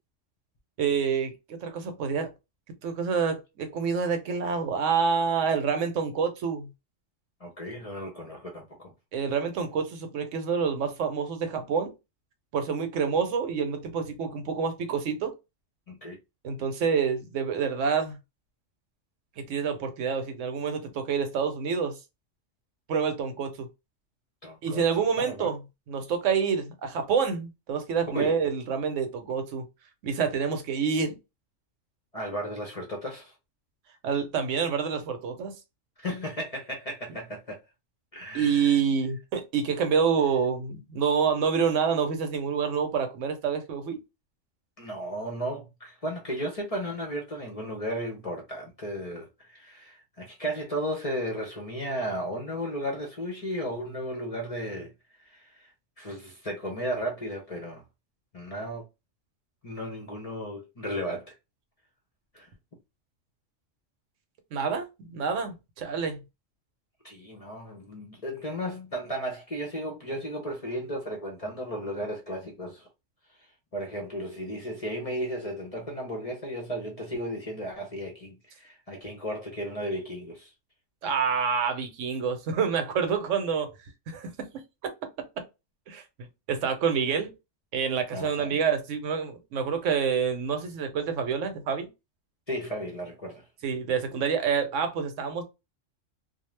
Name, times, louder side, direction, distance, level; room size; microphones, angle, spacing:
voice 1, 0.8-2.3 2.8-6.7 9.1-11.9 12.5-15.3 16.4-18.2 19.4-22.0 22.9-23.7 24.6-25.6 25.9-29.7 30.0-31.2 34.0-35.5 38.3-44.0 64.5-66.2 81.0-83.7 84.1-84.5 84.8-84.9 85.9-87.3 87.7-91.9 93.6-95.4, right 6 dB, 75° right, 1.0 m, -27 dB
voice 2, 7.4-8.9 15.9-16.2 24.4-25.6 28.1-28.4 32.1-33.3 36.0-37.6 38.1-38.8 44.8-57.8 58.3-58.9 59.6-61.3 62.3-62.5 67.0-72.9 73.4-80.5 88.1-88.6 92.5-93.5, equal, 40° left, 0.6 m, -35 dB
2.4 x 2.1 x 3.1 m
omnidirectional pair, 1.3 m